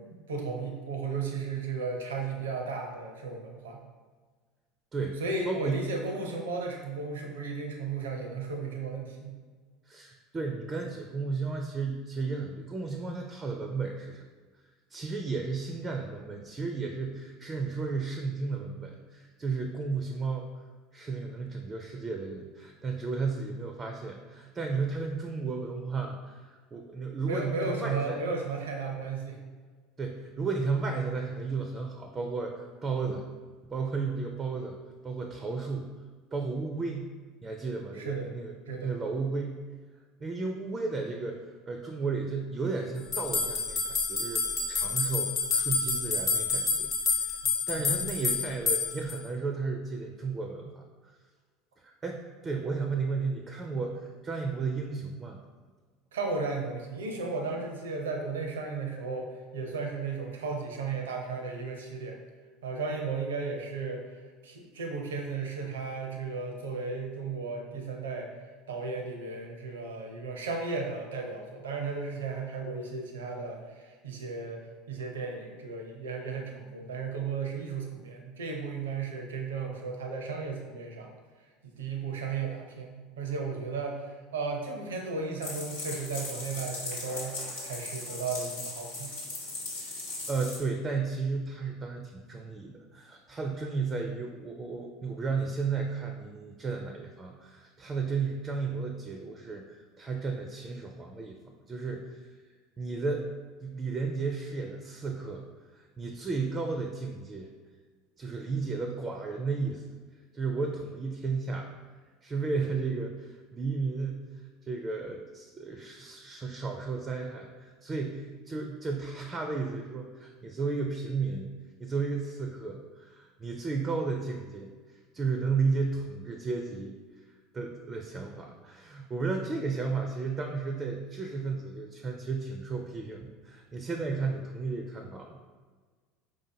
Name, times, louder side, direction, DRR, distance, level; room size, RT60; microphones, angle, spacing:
voice 1, 0.0-3.8 5.2-9.4 27.2-29.4 37.9-38.3 38.7-38.9 47.8-47.9 56.1-62.2 62.6-68.3 68.7-81.1 81.8-89.1, right 4 dB, 80° right, 2 dB, 0.5 m, -35 dB
voice 2, 4.9-5.8 9.9-14.3 14.9-20.5 20.9-28.2 30.0-33.3 33.6-34.8 35.0-35.9 36.3-37.1 37.4-38.5 38.8-39.6 40.2-47.4 47.7-50.9 51.8-55.4 89.8-101.4 101.7-102.3 102.8-103.3 103.6-105.5 105.7-107.5 108.2-109.8 110.3-111.7 112.2-121.5 121.8-124.7 125.1-127.0 127.5-135.4, right 4 dB, 25° right, 3 dB, 0.4 m, -33 dB
sound 1, 43.1-49.2, left 4 dB, 35° left, 0.8 m, -28 dB
sound 2, 85.4-90.6, left 2 dB, 85° left, 1.0 m, -38 dB
4.8 x 2.7 x 2.7 m, 1.5 s
hypercardioid pair, 75°, 0 cm